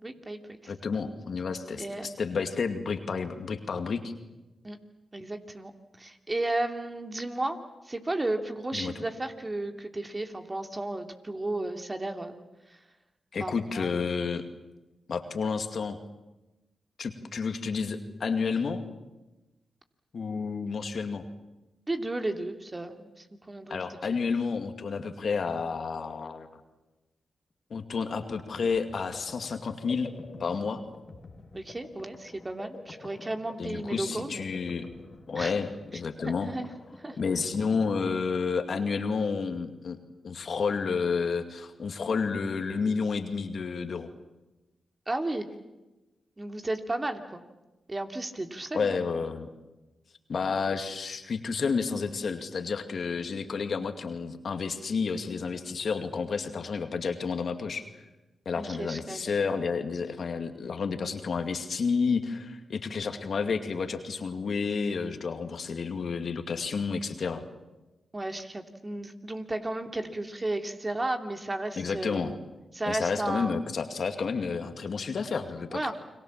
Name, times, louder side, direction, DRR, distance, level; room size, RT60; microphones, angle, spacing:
voice 1, 0.0-0.7 1.8-2.1 4.6-4.8 5.1-5.7 6.0-7.6 7.9-12.4 13.4-13.9 21.9-23.1 23.5-23.8 24.1-24.2 31.5-34.5 35.3-35.5 36.4-36.7 37.0-37.2 45.1-45.5 46.4-47.4 47.9-49.0 58.6-59.2 68.1-72.4 72.7-73.6 75.7-75.9, right 2 dB, 30° right, 6 dB, 2.9 m, -33 dB
voice 2, 0.7-4.1 8.7-8.9 13.3-14.4 15.1-16.0 17.0-18.8 20.1-21.2 23.7-26.6 27.7-30.1 30.4-30.8 33.6-34.9 35.3-36.5 37.2-40.0 40.2-44.1 48.7-49.5 50.3-57.8 58.5-67.4 71.8-72.3 72.9-75.9, left 5 dB, 65° left, 7 dB, 2.3 m, -30 dB
sound 1, 27.8-38.6, left 3 dB, 45° left, 2.6 m, -48 dB
29.0 x 22.5 x 7.5 m, 1.1 s
supercardioid pair, 40°, 0 cm